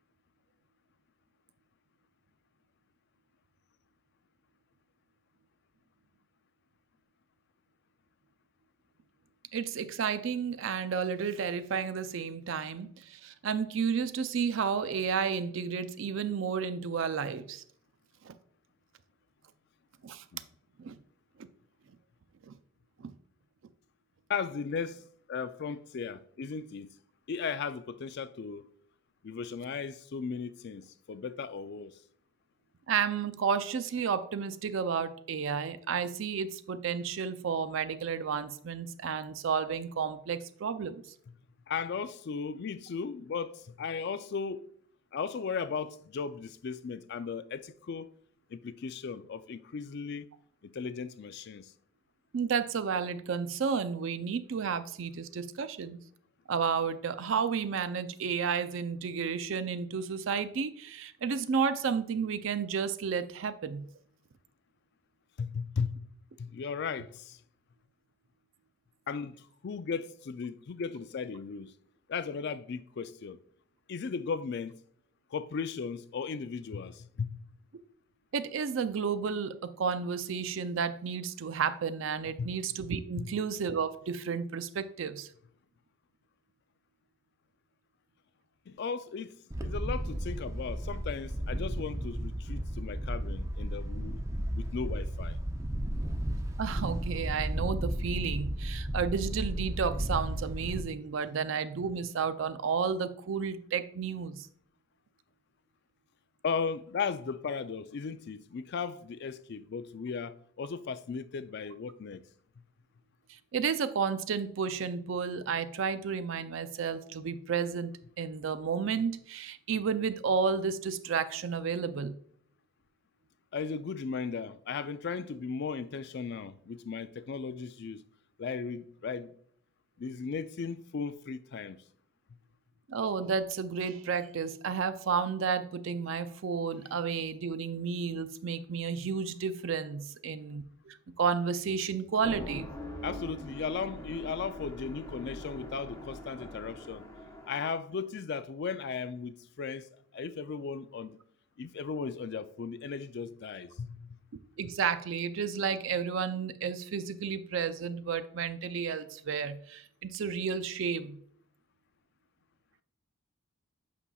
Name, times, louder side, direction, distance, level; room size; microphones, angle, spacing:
voice 1, 9.5-17.6 18.2-18.3 20.0-20.2 20.8-20.9 22.4-22.5 23.0-23.1 32.9-41.0 52.3-56.0 56.5-63.9 78.3-85.3 96.6-104.5 113.5-122.2 132.9-142.7 154.6-161.2, right 6 dB, 65° right, 0.4 m, -32 dB
voice 2, 24.3-25.0 25.3-26.9 27.3-28.6 29.2-32.0 41.7-44.6 45.1-48.1 48.5-50.3 50.6-51.7 65.4-66.0 66.4-67.4 69.1-71.7 72.1-73.4 73.9-74.7 75.3-77.4 82.4-82.6 83.2-83.3 88.7-89.3 89.6-94.2 94.5-95.4 106.4-112.2 123.5-128.0 128.4-129.3 130.0-131.8 143.0-147.1 147.5-149.9 150.1-151.2 151.6-154.1, left 5 dB, 55° left, 0.4 m, -36 dB
Wind, 89.5-100.8, right 1 dB, 15° right, 0.5 m, -34 dB
sound 1, 142.1-147.8, equal, 15° left, 0.9 m, -43 dB
8.3 x 5.5 x 2.3 m
head